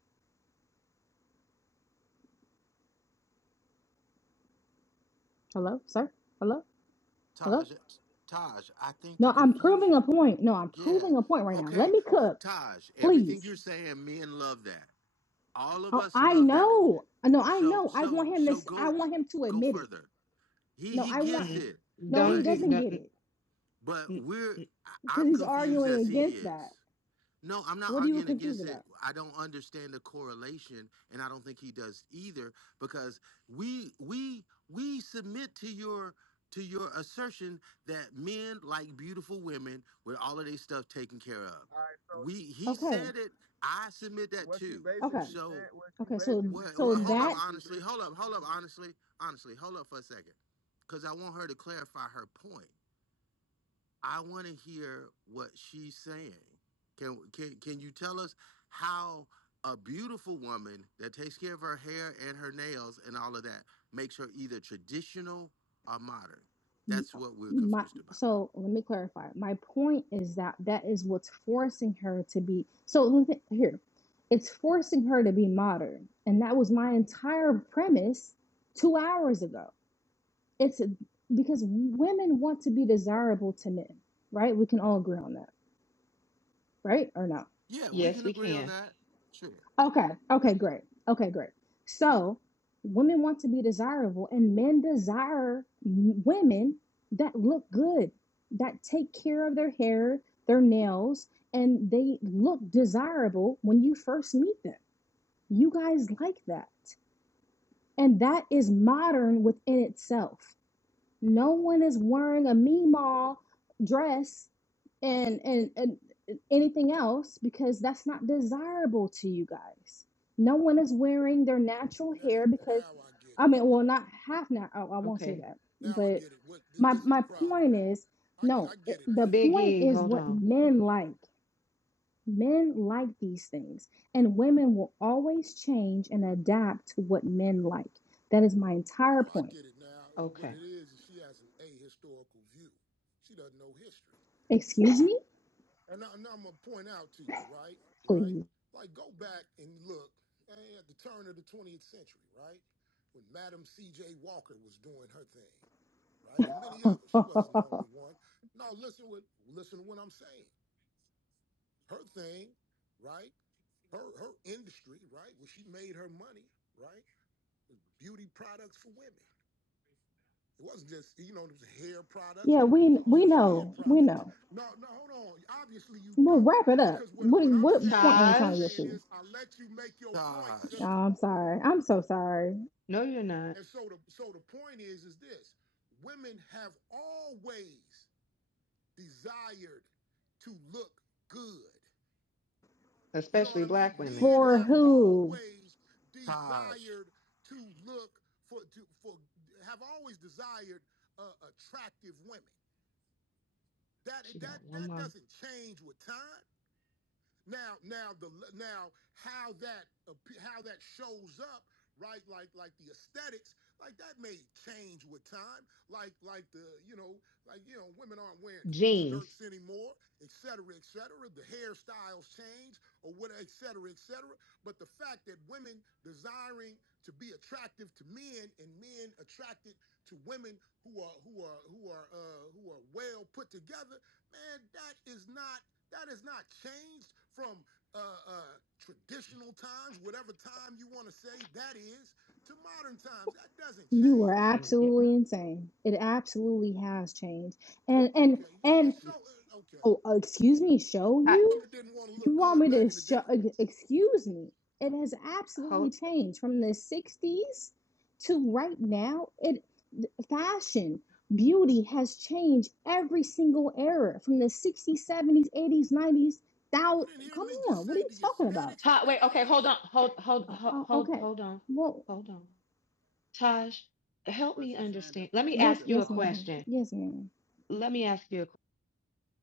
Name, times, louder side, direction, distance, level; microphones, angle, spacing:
voice 1, 5.5-6.1 6.4-6.6 7.5-7.6 9.2-12.4 13.0-13.3 15.9-19.8 20.9-21.4 22.1-23.0 25.2-26.7 27.9-28.8 42.7-43.0 45.1-45.2 46.1-46.5 46.8-47.3 66.9-67.0 67.5-67.9 68.1-71.2 71.5-73.8 74.3-78.2 78.8-79.7 80.6-81.0 81.3-83.9 84.3-85.5 86.8-87.4 89.8-90.8 91.1-91.5 91.9-92.4 92.8-96.8 97.1-98.1 98.5-100.2 100.5-101.2 101.5-104.8 105.5-106.7 108.0-110.4 111.2-113.4 113.8-114.4 115.0-116.0 116.3-119.7 120.4-122.8 123.4-125.5 125.8-126.2 126.8-128.0 128.4-128.7 129.1-131.1 132.3-133.8 134.1-137.8 138.3-139.5 144.5-145.2 147.3-147.4 148.1-148.4 156.4-157.8 172.5-174.2 176.2-178.9 180.8-182.7 194.2-195.3 243.9-248.9 249.8-251.6 252.3-254.5 254.8-257.7 258.2-259.6 259.9-261.0 261.3-266.4 266.7-267.1 267.4-268.7 270.7-271.2 271.7-272.0 275.5-277.3, left 1 dB, 15° left, 0.7 m, -26 dB
voice 2, 7.4-7.8 8.3-9.8 10.8-11.1 11.5-14.9 15.5-16.7 17.6-19.0 19.5-20.1 20.8-21.8 22.2-22.7 23.8-26.6 27.4-34.4 34.7-36.1 36.5-41.7 42.2-43.3 43.6-44.8 45.3-45.6 46.5-48.9 49.2-50.2 50.9-52.7 54.0-56.4 57.0-59.3 59.6-65.5 65.9-66.4 66.9-68.2 87.7-88.9 89.3-89.6 180.1-180.7 196.3-196.7, right 3 dB, 80° right, 5.6 m, -39 dB
voice 3, 22.0-23.0 24.1-24.2 87.9-88.7 125.0-125.4 129.2-130.4 140.2-140.5 177.9-178.6 182.9-183.5 193.1-194.2 204.7-205.1 218.6-219.2 244.5-244.9 251.3-251.4 255.6-255.9 268.8-271.6 272.1-272.5 273.3-273.8 274.3-276.6 277.7-278.6, left 4 dB, 35° left, 1.4 m, -29 dB
voice 4, 41.7-42.3 44.4-47.8 274.6-276.3, right 3 dB, 60° right, 1.9 m, -43 dB
voice 5, 122.1-123.4 125.8-127.5 128.4-129.4 139.2-142.8 143.2-144.0 145.9-147.8 148.0-148.4 148.7-150.1 150.5-152.6 153.1-155.6 156.2-160.5 161.9-162.5 163.0-163.3 163.9-166.5 166.8-167.0 167.7-169.3 170.6-172.5 172.9-174.1 174.5-176.5 176.8-181.0 183.5-185.5 185.9-188.1 189.0-189.8 190.4-190.9 191.3-191.9 193.3-197.1 197.4-198.1 198.5-200.8 201.2-202.5 204.0-206.4 207.5-235.6 235.9-244.4 248.1-249.9 251.4-253.3 267.0-269.5, right 3 dB, 45° right, 5.6 m, -48 dB
head